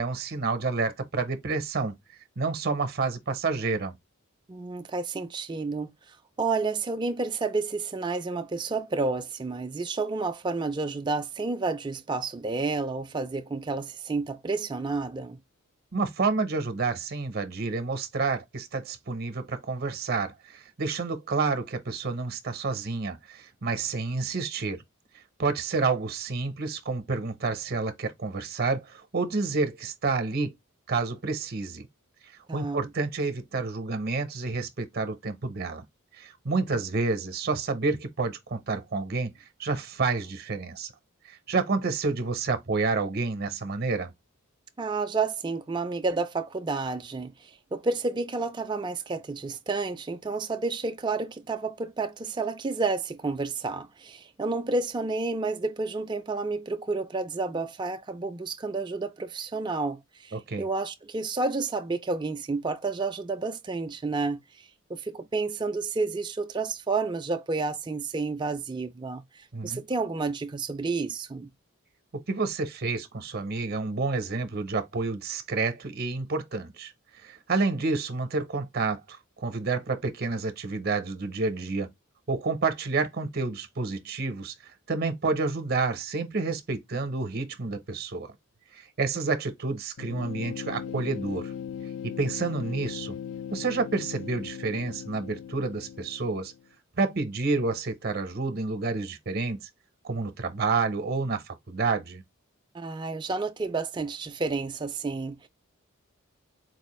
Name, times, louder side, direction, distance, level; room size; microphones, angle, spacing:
voice 1, 0.0-2.0 2.4-4.0 15.9-24.8 25.1-30.5 30.9-31.8 32.2-35.8 36.1-40.9 41.2-44.1 60.3-60.6 69.5-69.8 72.1-81.9 82.3-88.3 88.7-91.5 92.0-93.2 93.5-96.5 97.0-99.7 100.0-102.2, right 4 dB, 45° right, 0.7 m, -29 dB
voice 2, 4.5-5.9 6.4-15.4 32.5-32.9 44.8-64.4 64.9-71.5 102.7-105.5, right 3 dB, 20° right, 0.3 m, -30 dB
sound 1, 90.0-96.6, left 8 dB, 55° left, 0.3 m, -38 dB
4.2 x 2.4 x 2.9 m
head